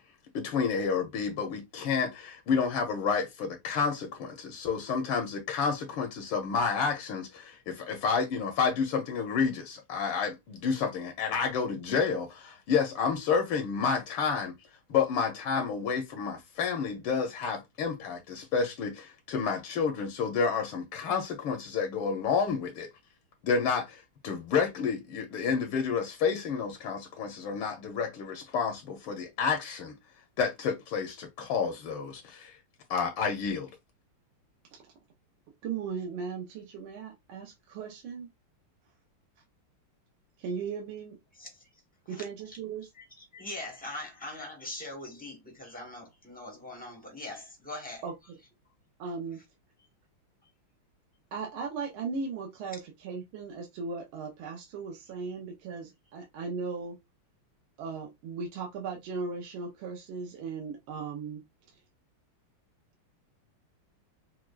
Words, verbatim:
between A or B, but we can't, we don't have a right for the consequences. So sometimes the consequences of my actions, if if I, you know, if I do something egregious, I, I do something and I go to jail, yes, I'm serving my time, but my time away from my family does have impact, especially to my children. So there are some consequences that go along with it. They're not directly, the individual that's facing those consequences are not directly responsible for the action that took place to cause those. Uh, I yield. Good morning, Madam Teacher. May I ask a question? Can you hear me, Evangelist Willis? Yes, I, I'm going to share with Deep because I don't know, know what's going on, but yes, go ahead. Okay. Um, I, I like, I need more clarification as to what uh, Pastor was saying, because I, I know uh, we talk about generational curses, and um,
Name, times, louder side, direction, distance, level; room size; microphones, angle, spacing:
voice 1, 0.3-14.5 14.9-22.9 23.4-29.9 30.4-32.5 32.9-33.7, left 5 dB, 75° left, 1.5 m, -30 dB
voice 2, 35.6-38.3 40.4-41.2 42.1-42.9 48.0-48.1 49.0-49.4 51.3-57.0 57.8-61.4 61.7-61.8, right 5 dB, 80° right, 1.6 m, -37 dB
voice 3, 43.0-48.0, left 2 dB, 10° left, 0.4 m, -42 dB
5.9 x 2.2 x 2.3 m
omnidirectional pair, 2.3 m